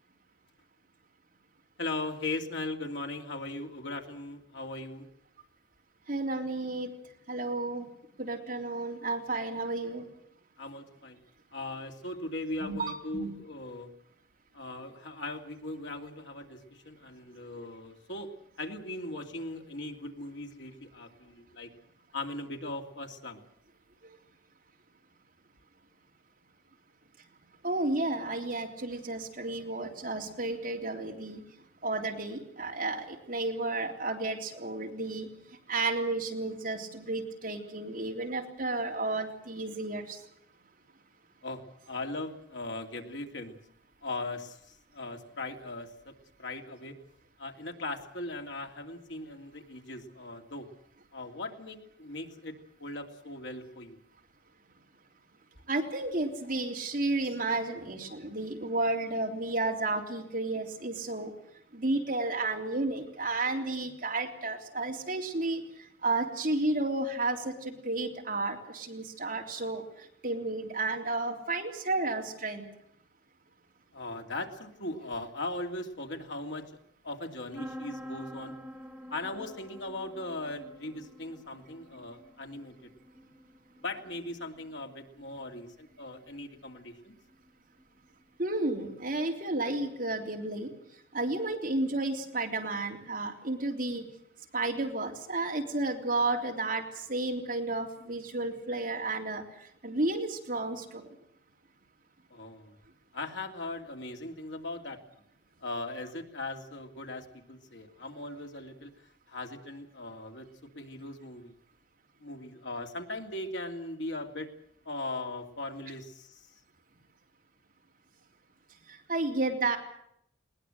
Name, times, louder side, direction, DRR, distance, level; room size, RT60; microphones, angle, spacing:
voice 1, 1.8-5.1 10.6-11.2 11.5-13.9 14.5-18.3 18.6-21.7 22.1-23.4 41.4-43.6 44.0-46.1 46.4-47.0 47.4-50.7 51.1-54.0 73.9-76.7 77.0-78.6 79.1-82.9 83.8-87.1 102.3-102.8 103.1-105.0 105.6-110.5 110.7-111.6 112.2-114.5 114.8-116.5, left 2 dB, 85° left, 3 dB, 2.8 m, -39 dB
voice 2, 6.1-6.9 7.3-7.9 8.2-10.0 12.6-13.3 27.6-31.4 31.8-35.3 35.7-40.2 55.7-61.3 61.7-65.6 66.0-69.8 70.2-72.7 88.4-90.7 91.1-94.0 94.5-96.8 97.1-99.4 99.8-101.0 119.1-119.8, right 2 dB, 50° right, 1 dB, 3.5 m, -32 dB
sound 1, 77.5-89.1, equal, 10° right, 1.2 m, -49 dB
20.5 x 19.5 x 7.9 m, 0.72 s
head